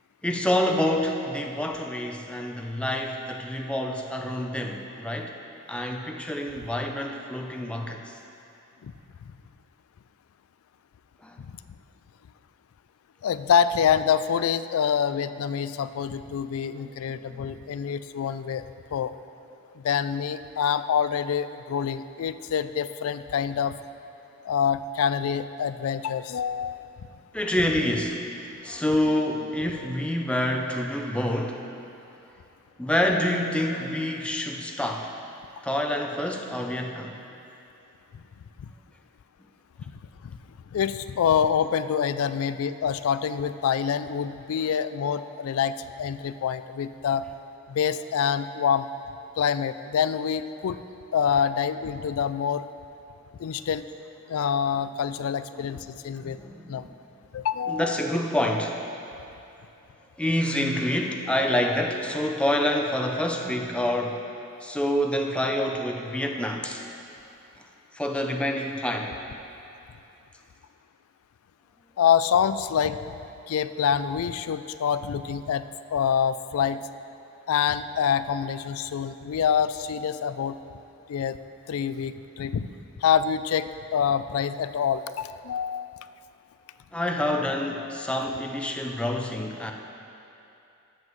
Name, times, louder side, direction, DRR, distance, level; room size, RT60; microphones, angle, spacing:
voice 1, 0.2-5.4 5.7-8.1 11.2-11.4 16.7-17.5 27.3-28.2 28.6-31.6 32.8-35.1 35.6-37.2 55.6-55.8 56.2-56.9 57.7-58.8 60.2-64.2 64.6-66.8 67.9-69.2 86.9-89.7, left 1 dB, 5° left, 2 dB, 0.4 m, -27 dB
voice 2, 13.2-18.6 18.9-19.1 19.8-23.8 24.5-26.8 38.6-38.7 40.2-40.3 40.7-47.2 47.7-48.9 49.4-50.8 51.1-52.6 53.4-53.8 54.3-56.4 56.7-56.9 57.3-57.9 72.0-73.0 73.5-75.6 75.9-76.8 77.5-80.6 81.1-81.4 81.7-82.7 83.0-85.9, left 7 dB, 80° left, 13 dB, 0.3 m, -26 dB
14.0 x 7.5 x 3.1 m, 2.8 s
head